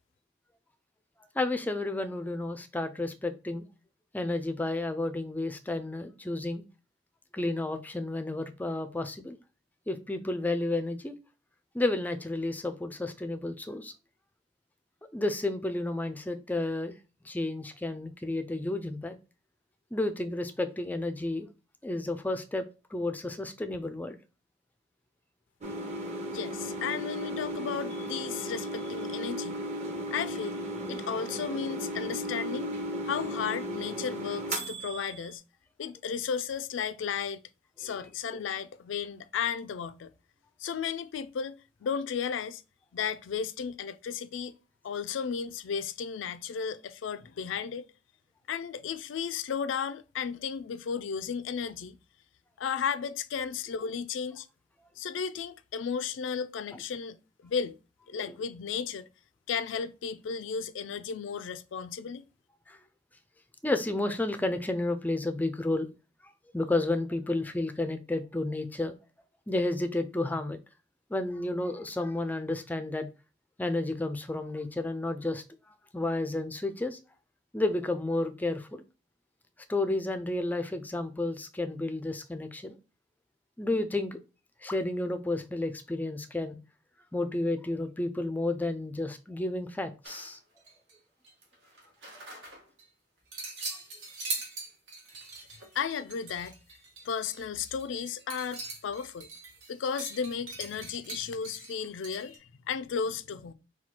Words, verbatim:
I wish everyone would, you know, start respecting energy by avoiding waste and uh, choosing cleaner option whenever uh, possible. If people value energy, they will naturally support sustainable source. This simple, you know, mindset uh, change can create a huge impact. Do you think respecting energy is the first step towards a sustainable world? Yes, and when we talk about these respecting energy, I feel it also means understanding how hard nature works to provide us with resources like light, sorry, sunlight, wind, and the water. So many people don't realize that wasting electricity also means wasting natural effort behind it. And if we slow down and think before using energy, our habits can slowly change. So do you think emotional connection will, like with nature, can help people use energy more responsibly? Yes, emotional connection, you know, plays a big role because when people feel connected to nature, they hesitate to harm it. When you know someone understand that energy comes from nature and not just wires and switches, they become more careful. Stories and real life examples can build this connection. Do you think sharing you know personal experience can motivate you know people more than just giving facts? I agree that personal stories are powerful because they make energy issues feel real and close to home.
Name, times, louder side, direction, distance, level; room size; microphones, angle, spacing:
voice 1, 1.4-3.7 4.1-6.6 7.3-9.4 9.9-11.1 11.7-13.9 15.1-16.9 17.2-19.2 19.9-21.5 21.8-22.7 22.9-24.2 37.8-38.0 58.2-58.3 62.7-62.8 63.6-65.9 66.5-68.9 69.5-70.6 71.1-73.1 73.6-75.4 75.9-77.0 77.5-78.8 79.7-82.8 83.6-84.2 84.6-86.6 87.1-90.4, left 2 dB, 10° left, 0.4 m, -31 dB
Microwave Clean, 25.6-35.4, equal, 35° right, 0.9 m, -35 dB
voice 2, 26.3-29.6 30.1-32.7 33.0-35.4 35.8-37.4 37.8-40.1 40.6-42.6 42.9-44.5 44.8-47.9 48.5-52.0 52.6-54.5 55.0-57.2 57.4-57.8 58.1-59.1 59.5-62.2 95.7-96.5 97.0-99.3 99.7-103.5, left 6 dB, 80° left, 0.4 m, -34 dB
sound 1, 90.0-91.0 91.2-92.8 93.3-102.4, right 3 dB, 90° right, 1.3 m, -42 dB
4.3 x 2.3 x 4.2 m
head